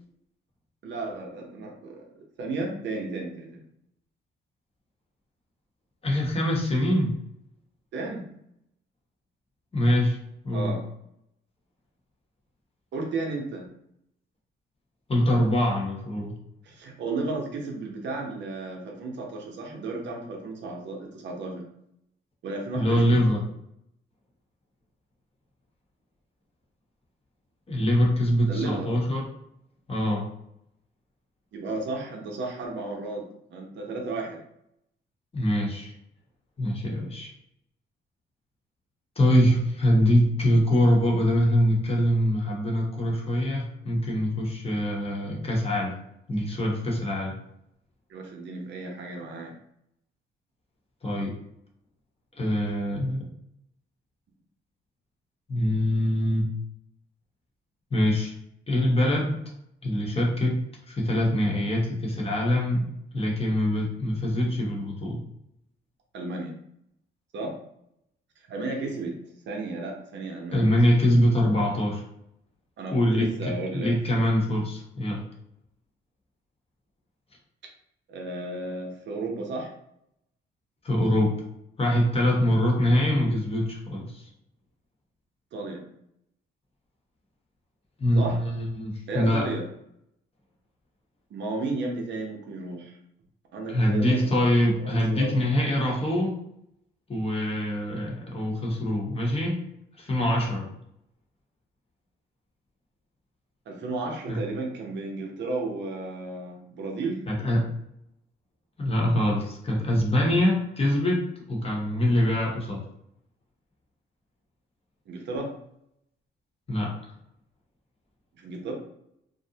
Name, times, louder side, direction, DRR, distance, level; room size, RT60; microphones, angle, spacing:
voice 1, 0.8-2.0 2.4-3.6 7.9-8.2 10.5-10.8 12.9-13.7 16.6-21.6 22.4-23.3 28.4-28.9 31.5-34.4 48.1-49.5 66.1-66.6 67.3-67.5 68.5-69.1 69.5-70.8 72.8-73.9 78.1-79.7 85.5-85.9 88.1-88.4 89.1-89.7 91.3-93.0 93.5-94.3 94.8-95.5 103.7-107.3 115.1-115.5 118.3-118.7, right 3 dB, 65° right, 1 dB, 0.7 m, -33 dB
voice 2, 6.0-7.1 9.7-10.2 10.4-10.7 15.1-16.3 22.7-23.4 27.7-29.2 29.9-30.3 35.3-35.9 36.6-37.3 39.2-45.9 46.3-47.3 51.0-51.4 52.4-53.3 55.5-56.5 57.9-58.3 58.7-59.3 59.8-60.5 60.9-62.9 63.1-65.2 70.5-72.0 72.9-75.2 80.8-81.4 81.8-84.3 88.0-89.4 93.7-96.3 97.1-99.6 100.0-100.7 104.3-104.4 107.3-107.6 108.8-112.8 116.7-116.9, equal, 30° left, -2 dB, 0.9 m, -24 dB
2.5 x 2.0 x 2.7 m, 0.75 s
cardioid pair, 90°, 20 cm